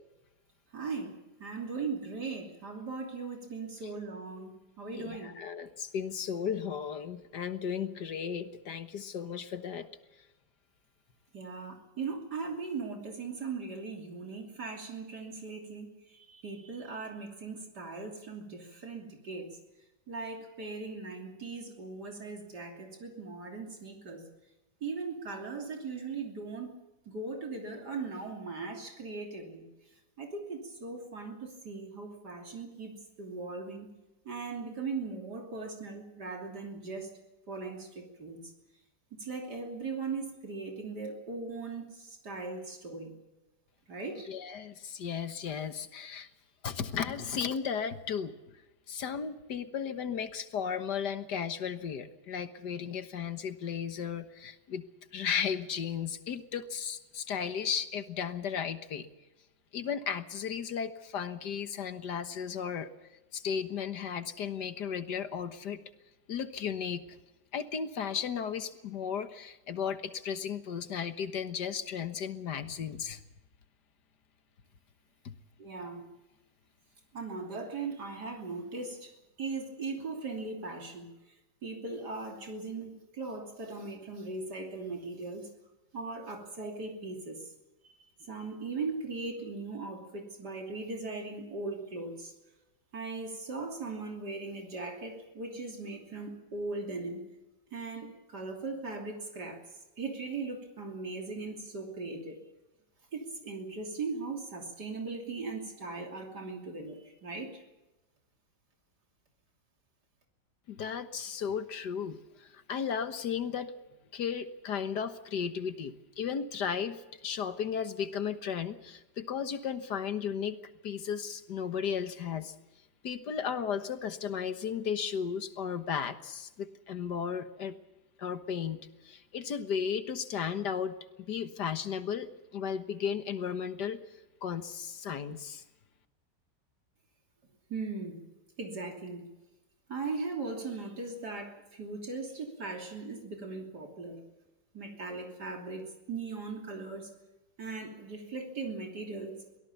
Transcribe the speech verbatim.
Hi, I'm doing great. How about you? It's been so long. How are you Yeah, doing? it's been so long. I'm doing great. Thank you so much for that. Yeah, you know, I've been noticing some really unique fashion trends lately. People are mixing styles from different decades, like pairing nineties oversized jackets with modern sneakers. Even colors that usually don't go together are now matched creatively. I think it's so fun to see how fashion keeps evolving and becoming more personal rather than just following strict rules. It's like everyone is creating their own style story, right? Yes, yes, yes. I've seen that too. Some people even mix formal and casual wear, like wearing a fancy blazer with ripped jeans. It looks stylish if done the right way. Even accessories like funky sunglasses or statement hats can make a regular outfit look unique. I think fashion now is more about expressing personality than just trends in magazines. Yeah. Another trend I have noticed is eco friendly fashion. People are choosing clothes that are made from recycled materials or upcycled pieces. Some even create new outfits by redesigning old clothes. I saw someone wearing a jacket which is made from old denim and colorful fabric scraps. It really looked amazing and so creative. It's interesting how sustainability and style are coming together, right? That's so true. I love seeing that ki- kind of creativity. Even thrift shopping has become a trend because you can find unique pieces nobody else has. People are also customizing their shoes or bags with embroidery or paint. It's a way to stand out, be fashionable while begin environmental conscience. Hmm, exactly. I have also noticed that futuristic fashion is becoming popular. Metallic fabrics, neon colors, and reflective materials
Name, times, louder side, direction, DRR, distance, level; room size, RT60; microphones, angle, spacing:
voice 1, 0.7-5.4 11.3-19.5 20.1-24.3 24.8-26.7 27.1-29.7 30.2-33.9 34.3-37.1 37.5-38.4 39.1-43.2 43.9-44.3 75.6-76.1 77.1-81.1 81.6-85.5 85.9-87.5 88.2-92.3 92.9-97.2 97.7-99.7 100.0-102.4 103.1-107.6 137.7-138.2 138.6-139.3 139.9-144.2 144.7-147.1 147.6-149.6, right 3 dB, 65° right, 2 dB, 3.6 m, -39 dB
voice 2, 5.0-9.9 44.3-46.3 46.6-48.4 48.9-54.8 55.1-59.1 59.7-62.9 63.3-65.8 66.3-67.0 67.5-73.2 75.3-75.4 110.7-113.7 114.1-120.6 120.8-122.5 123.0-127.8 128.2-128.8 129.0-134.0 134.4-135.6, left 7 dB, 70° left, 10 dB, 1.9 m, -35 dB
24.0 x 17.5 x 7.0 m, 1.1 s
omnidirectional pair, 1.9 m